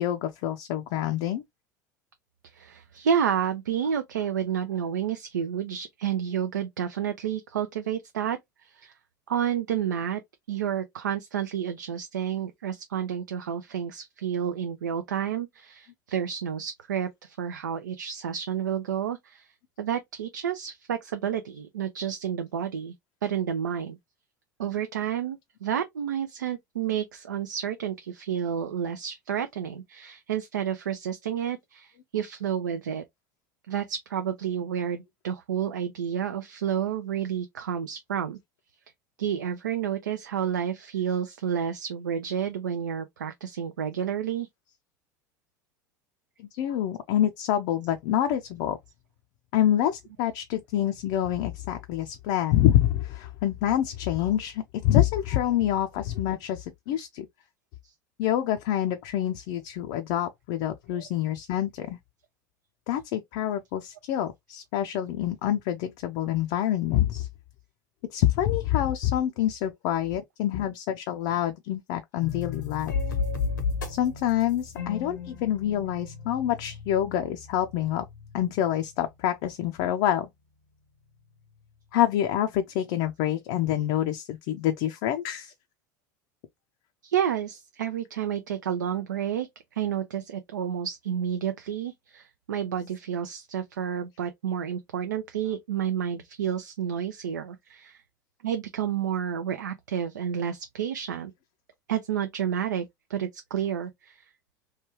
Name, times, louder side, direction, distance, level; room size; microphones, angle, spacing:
voice 1, 0.0-1.4 46.4-48.8 49.5-57.3 58.2-62.0 62.9-67.3 68.0-72.9 73.9-78.0 78.3-80.3 81.9-85.5, left 12 dB, 55° left, 0.4 m, -26 dB
voice 2, 2.4-8.9 9.3-10.2 10.5-19.5 19.8-22.9 23.2-24.0 24.6-33.0 33.7-38.4 39.2-44.5 60.9-61.1 87.0-89.5 89.7-98.0 98.4-101.3 101.9-102.8 103.1-104.3, right 9 dB, 75° right, 0.4 m, -30 dB
sound 1, 72.2-79.0, left 5 dB, 80° left, 0.8 m, -34 dB
3.2 x 2.2 x 3.0 m
figure-of-eight pair, 75°, 10 cm